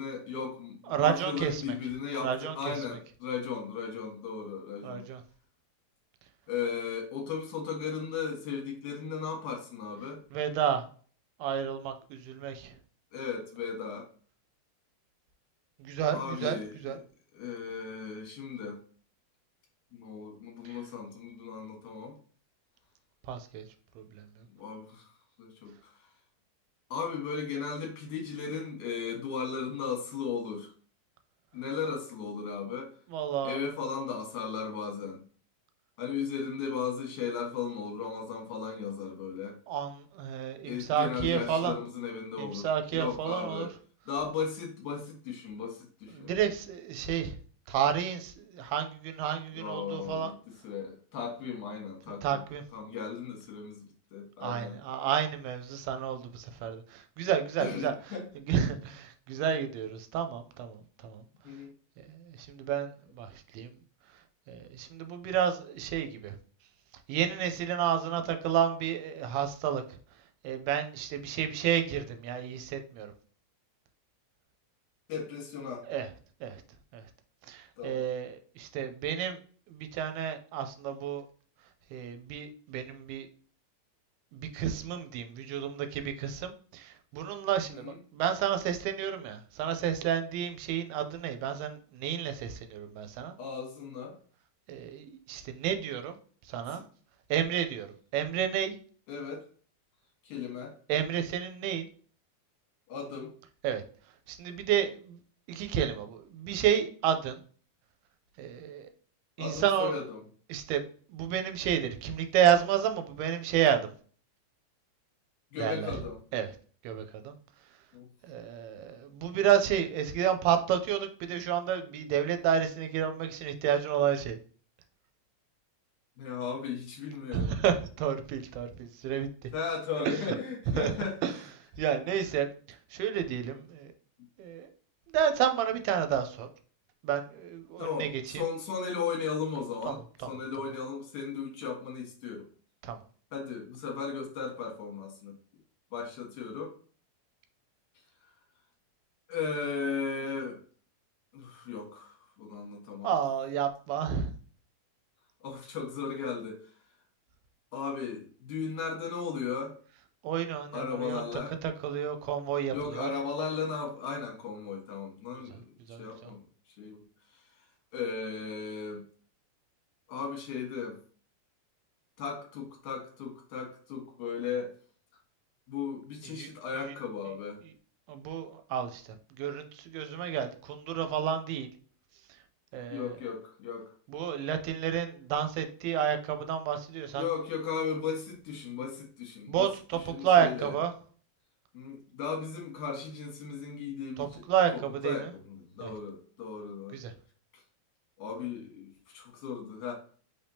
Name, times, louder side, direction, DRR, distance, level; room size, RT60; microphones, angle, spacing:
voice 1, 0.0-5.0 6.5-10.2 13.1-14.1 16.1-17.0 17.3-18.8 19.9-22.2 24.5-25.1 25.4-26.0 26.9-30.7 31.5-33.0 33.4-35.2 36.0-39.6 40.6-43.7 44.1-46.3 49.5-52.4 52.7-54.8 57.6-58.3 61.4-61.7 75.1-75.9 77.8-78.0 87.7-88.0 93.4-94.2 96.7-96.8 99.1-99.5 100.2-100.7 102.9-103.3 109.4-110.2 115.5-116.2 117.9-118.1 126.2-127.5 129.5-131.2 137.8-142.5 143.3-145.3 145.9-146.7 149.3-150.6 151.3-153.1 155.4-156.7 157.7-159.7 160.7-161.6 162.7-166.4 166.8-167.0 167.9-169.0 170.1-171.0 172.2-174.7 175.7-177.6 182.9-183.9 187.2-189.7 190.1-190.8 191.7-194.4 194.7-197.0 198.2-199.9, left 6 dB, 60° left, 0 dB, 2.6 m, -36 dB
voice 2, 0.9-1.6 2.2-2.6 4.8-5.2 10.3-10.8 11.4-12.8 15.8-17.0 20.7-20.8 23.3-23.7 24.0-24.4 33.1-33.6 39.7-41.7 42.4-43.7 46.2-47.4 47.7-50.3 52.2-52.6 54.4-57.9 58.5-61.2 62.0-62.9 63.1-63.7 64.5-66.4 67.1-69.8 70.4-73.1 75.9-76.1 76.4-76.6 76.9-77.0 77.5-79.4 79.7-81.3 81.9-83.3 84.3-93.4 94.7-96.2 96.5-96.8 97.3-97.9 98.1-98.7 100.9-101.9 103.6-103.8 104.3-105.2 105.5-107.4 108.4-108.9 109.4-109.9 110.5-113.9 115.6-115.9 116.3-116.5 116.8-117.3 118.2-124.4 127.3-129.3 130.0-130.4 130.8-130.9 131.2-131.3 131.8-133.9 134.4-134.7 135.1-136.5 137.0-138.4 139.9-140.0 140.2-140.3 142.8-143.0 153.0-154.3 160.2-161.2 161.6-163.1 165.9-166.3 176.3-176.5 178.1-179.0 179.4-181.7 182.7-183.2 184.1-187.3 189.5-190.9 194.2-195.3 195.8-195.9 196.9-197.1, right 9 dB, 85° right, 8 dB, 2.5 m, -30 dB
5.6 x 3.4 x 2.8 m, 0.43 s
omnidirectional pair, 4.4 m